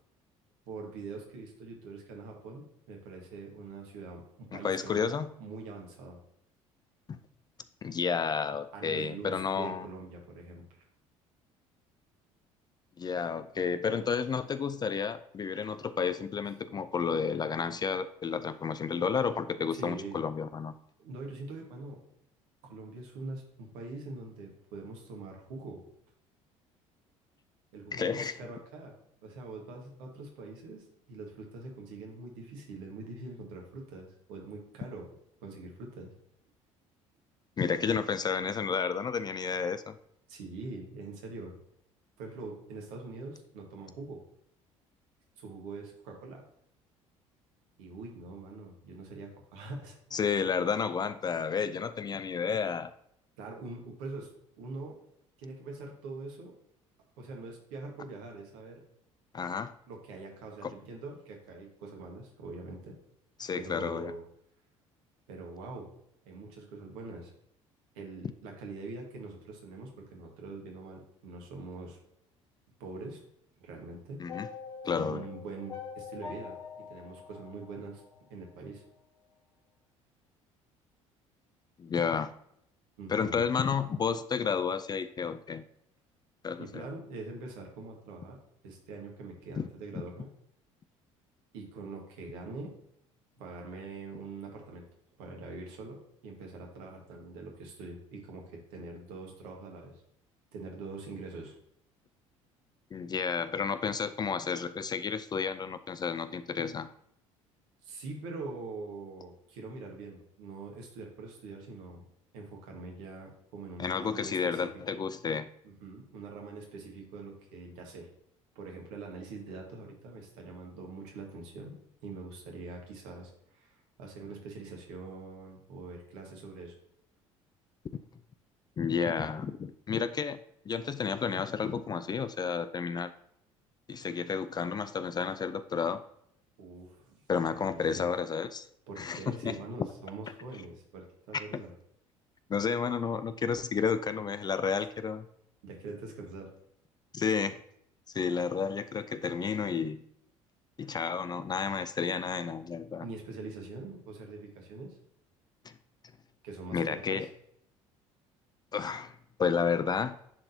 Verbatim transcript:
por videos que he visto youtubers que van a Japón, me parece una ciudad, un ¿Un país país perdón, curioso? muy avanzado, Ya, ok, años pero luz de no, Colombia, por ejemplo. ya, ok, pero entonces ¿no te gustaría vivir en otro país simplemente como por lo de la ganancia de la transformación del dólar o porque te gusta mucho Sí, Colombia, hermano? no, yo siento que, bueno, Colombia es una- un país en donde podemos tomar jugo. El jugo es ¿Qué? más caro acá. O sea, vos vas a otros países y las frutas se consiguen muy difícil. Es muy difícil encontrar frutas o es muy caro conseguir frutas. Mira que yo no pensaba en eso, no, la verdad no tenía ni idea de eso. Sí, en serio. Por ejemplo, en Estados Unidos no toman jugo. Su jugo es Coca-Cola. Y uy, no, mano, yo no sería capaz. Sí, la verdad no aguanta, ve, yo no tenía ni idea. Claro, un, un- por eso es- uno tiene que pensar todo eso. O sea, no es viajar por viajar, es saber Ajá. lo que hay acá. O sea, yo Co- entiendo que acá hay cosas malas, obviamente, Sí, claro, obvio. pero, pero wow, hay muchas cosas buenas. El, la calidad de vida que nosotros tenemos, porque nosotros, bien o mal, no somos pobres realmente, Ujú, claro, tenemos obvio. un buen estilo de vida y tenemos cosas muy buenas en el país. Ya. Pero entonces, Ujú. mano, vos te graduaste ahí, ¿qué o qué? ¿Qué vas a Mi hacer? plan es empezar como a trabajar este año que me queda antes de graduarme y con lo que gane pagarme un apartamento para ir a vivir solo y empezar a trabajar también de lo que estoy y como que tener dos trabajos a la vez, tener dos ingresos. Ya, pero no pensás cómo hacer, seguir estudiando, no pensás, no te interesa. Sí, pero quiero mirar bien, no estudiar por estudiar, sino enfocarme ya como en En una algo rama que en sí de verdad te específico, guste. ujú, una rama en específico de lo que ya sé. Por ejemplo, el análisis de datos ahorita me está llamando mucho la atención y me gustaría quizás hacer una especialización o ver clases sobre eso. Ya. Mira que yo antes tenía planeado hacer algo como así, o sea, terminar y seguir educándome hasta pensar en hacer doctorado, Uf, pero me da como pereza ahora, hermano, ¿sabes? ¿por qué? Si hermanos, somos jóvenes, ¿por qué te da pereza? No sé, bueno, no, no quiero seguir educándome, la real quiero. Ya quieres descansar. Sí, sí, la real ya creo que termino y, y chao, no, nada de maestría, nada de nada, la verdad. Ni especialización o certificaciones, que son más Mira cortas. que, ugh, pues la verdad.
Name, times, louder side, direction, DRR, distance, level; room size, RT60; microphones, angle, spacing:
voice 1, 0.7-5.1 5.4-6.2 8.7-10.8 19.7-20.2 21.0-22.0 22.6-25.8 27.7-28.9 29.2-35.1 35.4-36.1 40.3-41.5 42.2-44.2 45.4-46.4 47.8-49.9 53.4-54.3 54.6-55.0 55.4-56.5 57.2-58.8 59.9-62.9 63.5-64.2 65.3-65.9 66.2-67.3 67.9-72.0 72.8-73.2 73.6-74.2 74.8-78.0 78.3-78.8 83.0-83.5 86.6-90.3 91.5-92.7 93.4-94.8 95.2-100.0 100.5-101.6 107.8-112.0 112.3-114.7 115.6-118.1 118.5-126.7 136.6-137.2 137.6-138.1 138.9-141.7 144.7-144.9 145.6-146.5 153.0-155.0 156.4-157.3, right 3 dB, 65° right, 0 dB, 1.6 m, -44 dB
voice 2, 4.6-5.3 7.1-7.2 7.8-9.9 13.0-20.7 27.9-28.4 37.6-40.0 50.1-52.9 59.3-59.7 60.6-60.7 63.4-64.1 74.2-74.5 74.8-75.3 81.8-82.3 83.1-85.6 86.4-86.8 89.6-89.7 102.9-106.9 113.8-115.5 128.8-130.4 130.7-133.1 133.9-136.0 137.3-138.7 139.0-139.6 142.5-145.3 147.1-147.6 148.1-150.0 150.8-153.0 156.7-157.3 158.7-160.2, left 6 dB, 25° left, 13 dB, 0.4 m, -31 dB
sound 1, 74.3-78.5, left 6 dB, 75° left, 2.3 m, -44 dB
10.5 x 3.9 x 2.7 m, 0.72 s
figure-of-eight pair, 55°, 16 cm